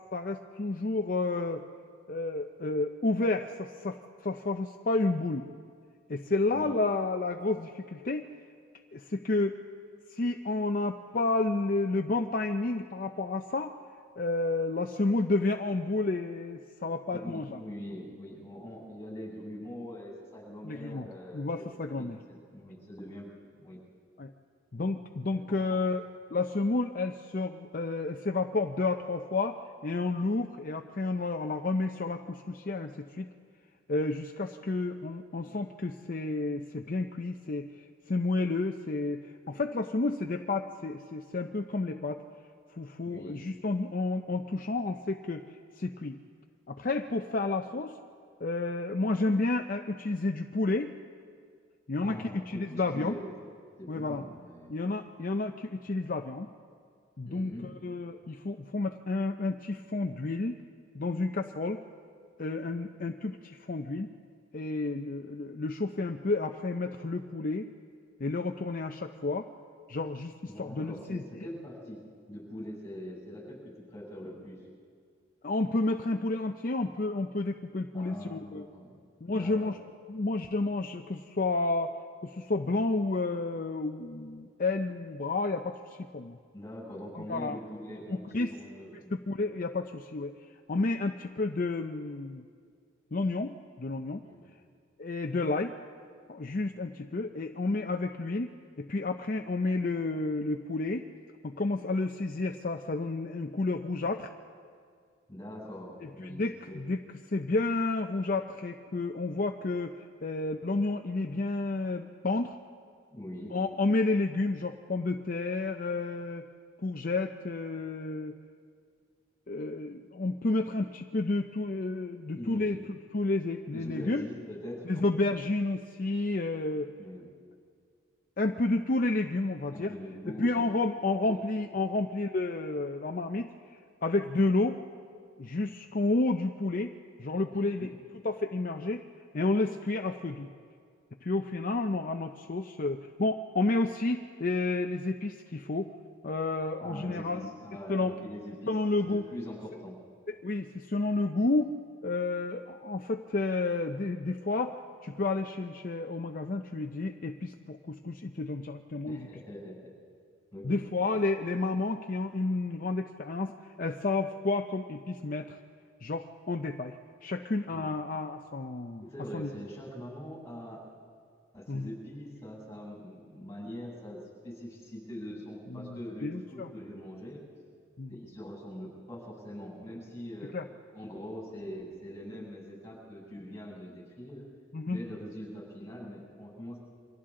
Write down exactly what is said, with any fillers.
ça reste toujours euh, euh, euh, ouvert, ça ne fasse pas une boule. Et c'est là la, la grosse difficulté, c'est que si on n'a pas le, le bon timing par rapport à ça, euh, la semoule devient en boule et ça ne va pas être mangeable. Oui, oui, on, il y a les grumeaux et ça s'agglomère. Euh, voilà, ça s'agglomère. Oui, ça devient, oui. Ouais. Donc, donc euh, la semoule, elle euh, s'évapore deux à trois fois et on l'ouvre et après on, on la remet sur la couscoussière et ainsi de suite. Euh, jusqu'à ce qu'on on sente que c'est bien cuit, c'est moelleux. En fait, la semoule, c'est des pâtes, c'est un peu comme les pâtes. Faut, faut, oui. Juste en, en, en touchant, on sait que c'est cuit. Après, pour faire la sauce, euh, moi j'aime bien euh, utiliser du poulet. Il y en a qui utilisent la viande. Oui, voilà. Il y en a, il y en a qui utilisent la viande. Donc, mm-hmm. euh, il faut, faut mettre un, un petit fond d'huile dans une casserole. Euh, un, un tout petit fond d'huile et le, le, le chauffer un peu, après mettre le poulet et le retourner à chaque fois, genre juste histoire bon, de le saisir. Quelle partie de poulet, c'est laquelle que tu préfères le plus? On peut mettre un poulet entier, on peut, on peut découper le poulet ah, si on veut. Moi je mange, moi je mange que ce soit, que ce soit blanc ou euh, aile ou bras, il n'y a pas de souci pour moi. D'accord, donc on voilà. met le poulet. On cuisse le poulet, il n'y a pas de souci, oui. On met un petit peu de l'oignon, de l'oignon et de l'ail, juste un petit peu, et on met avec l'huile, et puis après on met le, le poulet, on commence à le saisir, ça, ça donne une couleur rougeâtre. D'accord. Et puis dès que, dès que c'est bien rougeâtre et qu'on voit que euh, l'oignon il est bien tendre, oui. on, on met les légumes, genre pommes de terre, euh, courgettes, euh, Euh, on peut mettre un petit peu de, tout, euh, de tous les, tout, tous les, les, les légumes, les aubergines aussi, euh, un peu de tous les légumes, on va dire. Et puis on, on remplit, on remplit le, la marmite avec de l'eau jusqu'en haut du poulet. Genre le poulet il est tout à fait immergé et on laisse cuire à feu doux. Et puis au final, on aura notre sauce. Bon, on met aussi les, les épices qu'il faut. Euh, en ah, général, c'est selon, selon le goût. Plus important. Oui, c'est selon le goût. Euh, en fait, euh, des, des fois, tu peux aller chez, chez, au magasin, tu lui dis épices pour couscous, ils te donnent directement les épices. Des fois, les, les mamans qui ont une grande expérience, elles savent quoi comme épices mettre, genre en détail. Chacune a, a son. C'est vrai, chaque maman a, a ses mmh. épices, a sa manière, sa spécificité de son. Parce que les trucs que j'ai mangé, ils ne se ressemblent pas forcément. Même si, euh, en gros, c'est les mêmes étapes que tu viens de décrire, mmh. mais le résultat final, franchement,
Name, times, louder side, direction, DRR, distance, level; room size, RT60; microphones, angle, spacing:
voice 1, 0.1-1.6 2.1-5.5 6.1-8.3 8.9-9.6 10.1-13.7 14.2-17.6 20.6-21.1 21.3-22.2 24.2-24.3 24.7-26.0 26.3-33.3 33.9-42.2 42.7-45.4 45.8-46.2 46.7-48.0 48.4-50.9 51.9-53.2 53.9-54.2 54.7-56.5 57.2-60.6 60.9-61.8 62.4-64.1 64.5-67.7 68.2-69.5 69.9-71.2 75.4-78.7 79.2-79.8 80.1-82.0 82.2-86.4 87.1-87.6 88.3-88.5 89.1-90.4 90.7-92.4 93.1-94.2 95.0-95.7 96.3-101.1 101.4-104.3 106.2-107.0 107.3-112.6 113.5-116.5 116.8-118.3 119.5-124.3 124.9-126.9 128.4-129.9 130.3-134.8 135.4-136.9 137.2-137.9 138.2-139.0 139.3-140.5 141.2-145.9 146.2-147.5 147.9-148.1 148.7-149.2 150.4-151.7 152.0-159.3 160.6-165.6 166.0-167.0 167.2-169.0 169.3-169.5 171.7-171.9 175.7-176.7 178.0-178.1 180.5-180.6 184.7-185.0, left 2 dB, 45° left, 5 dB, 0.6 m, -31 dB
voice 2, 17.1-23.3 23.6-23.8 25.3-25.8 43.1-43.4 52.0-53.3 53.8-54.7 57.2-57.7 70.5-72.0 72.3-74.6 77.9-79.0 79.3-79.8 86.5-89.1 94.2-94.5 105.3-106.8 113.1-113.5 122.3-122.8 123.7-125.1 127.0-127.3 129.7-130.7 131.2-131.3 131.8-131.9 137.5-137.9 146.8-148.7 149.0-150.0 159.1-159.9 160.5-161.2 167.7-167.9 169.0-170.8 171.5-177.4 178.1-180.6 180.9-184.4 184.9-186.8, equal, 15° left, -3 dB, 7.3 m, -43 dB
29.0 x 25.0 x 3.8 m, 2.1 s
head